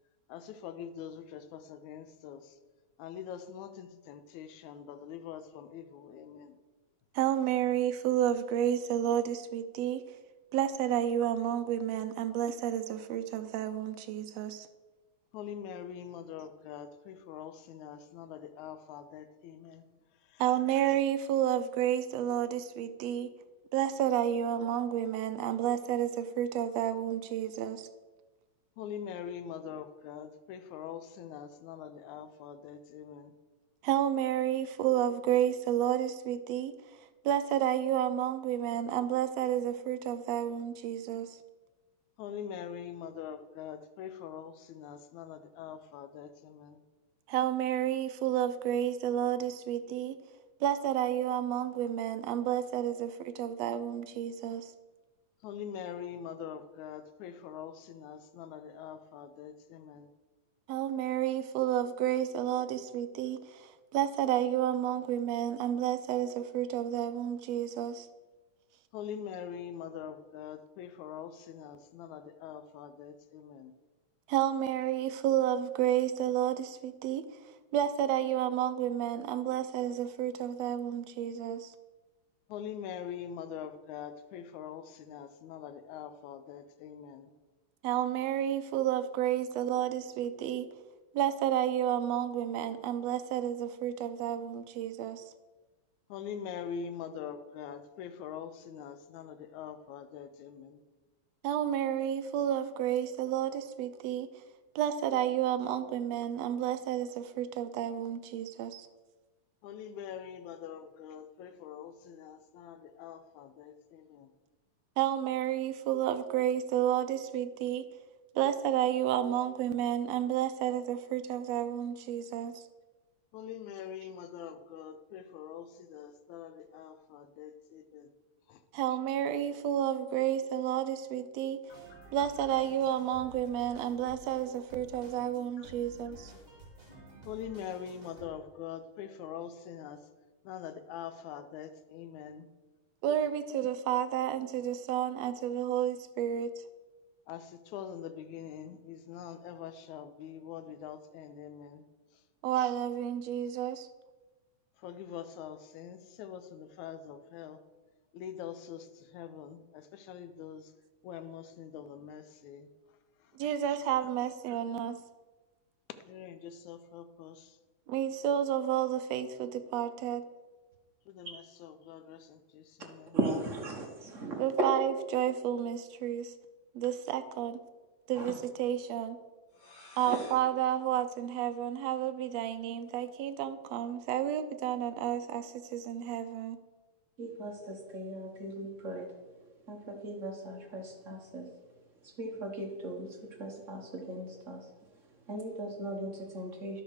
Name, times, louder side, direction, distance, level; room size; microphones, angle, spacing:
voice 1, 0.3-2.6 3.0-6.6 15.3-19.9 20.2-20.5 28.8-33.3 42.2-46.8 55.4-60.1 68.9-73.7 82.5-87.3 96.1-100.8 109.6-114.3 123.3-128.1 128.5-128.6 131.7-132.1 135.6-135.7 137.3-140.1 140.4-142.5 147.3-151.8 152.1-152.2 154.8-157.6 158.1-160.7 161.0-162.7 163.2-163.3 166.1-167.6 171.1-173.2, left 8 dB, 80° left, 2.0 m, -44 dB
voice 2, 7.1-10.0 10.5-14.7 20.4-23.3 23.7-27.8 33.8-36.7 37.2-41.4 47.3-50.1 50.6-54.7 60.7-68.1 74.3-77.2 77.7-81.7 87.8-90.7 91.1-95.2 101.4-104.3 104.7-108.9 115.0-117.8 118.3-122.6 128.7-131.6 132.1-136.3 143.0-146.5 152.4-153.9 163.3-165.0 167.9-170.2 174.4-176.3 176.7-177.6 178.1-179.2 180.0-186.6, right 11 dB, 75° right, 1.6 m, -31 dB
sound 1, 131.7-138.2, right 2 dB, 15° right, 2.4 m, -52 dB
voice 3, 173.1-174.4 178.1-178.3 180.0-180.2 187.2-189.1 189.7-191.5 192.0-194.6 195.3-196.8, right 2 dB, 50° right, 0.8 m, -38 dB
sound 2, 179.5-182.1, left 2 dB, 35° left, 2.7 m, -56 dB
11.0 x 7.1 x 6.4 m
omnidirectional pair, 3.5 m